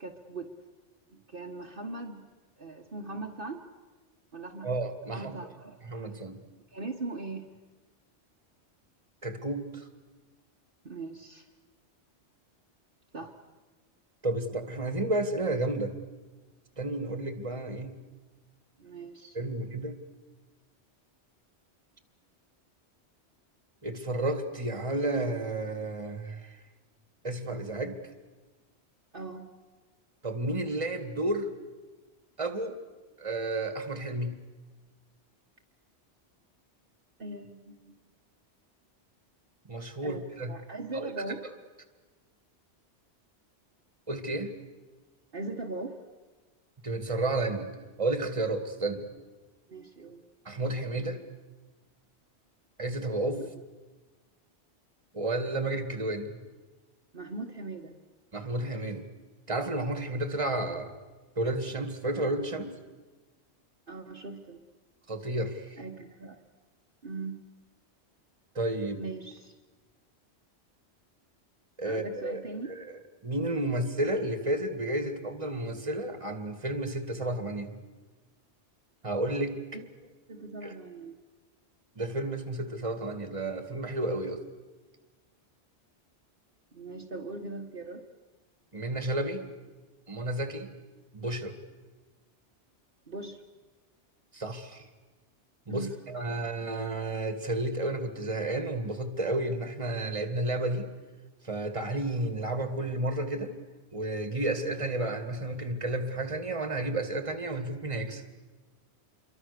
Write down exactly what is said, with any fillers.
كتكوت. كان محمد آه، اسمه محمد سعد ولا احمد اه محمد محمد سعد؟ محمد سعد. كان اسمه ايه؟ كتكوت. ماشي، صح. طب است... احنا عايزين بقى اسئله جامده. استني نقول لك بقى ايه ماشي. فيلم كده. اتفرجتي على اسف على الازعاج؟ اه طب مين اللي لعب دور ابو آه، احمد حلمي؟ آه، مشهور آه، كده. عايزة اقول لك اتابعه. اختيارات. قلت ايه؟ عايزة اتابعه. انت متسرعه لانك اقول لك اختيارات. استنى. ماشي، قول. محمود حميده، عزت ابو عوف، ولا ماجد الكدواني؟ محمود حميدة. محمود حميده. انت عارف ان محمود حميده طلع في ولاد الشمس؟ اتفرجت على ولاد الشمس؟ اه، شفته. خطير. ايوه. امم طيب. ماشي. عندك آه، سؤال تاني؟ مين الممثلة اللي فازت بجائزة أفضل ممثلة عن فيلم ستة سبعة تمانية؟ هقول لك. ستة سبعة تمانية. ده فيلم اسمه ستة سبعة تمانية، ده فيلم حلو قوي أصلا. ماشي، طب قول كده اختيارات. منة شلبي، منى زكي، بشرى. بشر. صح. بص أنا اتسليت قوي، أنا كنت زهقان وانبسطت قوي إن إحنا لعبنا اللعبة دي. فتعالي نلعبها كل مرة كده، وجيبي أسئلة تانية بقى. يعني مثلا ممكن نتكلم في حاجة تانية وأنا هجيب أسئلة تانية ونشوف مين هيكسب.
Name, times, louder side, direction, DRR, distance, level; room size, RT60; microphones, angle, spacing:
voice 1, 0.0-0.5 1.1-2.3 2.6-3.6 4.3-4.7 5.0-5.8 6.7-7.5 10.8-11.4 13.1-13.4 18.8-19.4 29.1-29.5 37.2-38.0 40.0-41.4 45.3-46.0 49.7-50.2 53.4-53.5 57.1-58.0 63.9-64.6 65.8-66.4 67.0-67.4 69.0-69.5 71.8-72.7 79.7-79.8 80.3-81.2 86.7-88.0 93.1-93.4 95.7-95.9, right 3 dB, 50° right, 1 dB, 1.6 m, -40 dB
voice 2, 4.6-5.3 5.9-6.5 9.2-9.8 14.2-16.0 16.8-18.0 19.3-20.0 23.8-26.6 27.2-28.0 30.2-31.5 32.4-32.8 33.2-34.3 39.7-40.5 41.0-41.1 44.1-44.6 46.8-49.1 50.5-51.2 52.8-53.4 55.1-56.3 58.3-59.0 59.5-61.0 61.4-62.7 65.1-65.8 68.6-69.0 71.8-72.9 73.2-77.8 79.0-79.6 80.6-80.7 82.0-84.4 88.7-89.4 90.1-90.7 91.1-91.5 94.3-94.9 95.7-100.9 101.4-103.5 103.9-108.2, right 2 dB, 30° right, 8 dB, 1.9 m, -31 dB
27.5 x 23.5 x 6.7 m, 1.3 s
omnidirectional pair, 1.2 m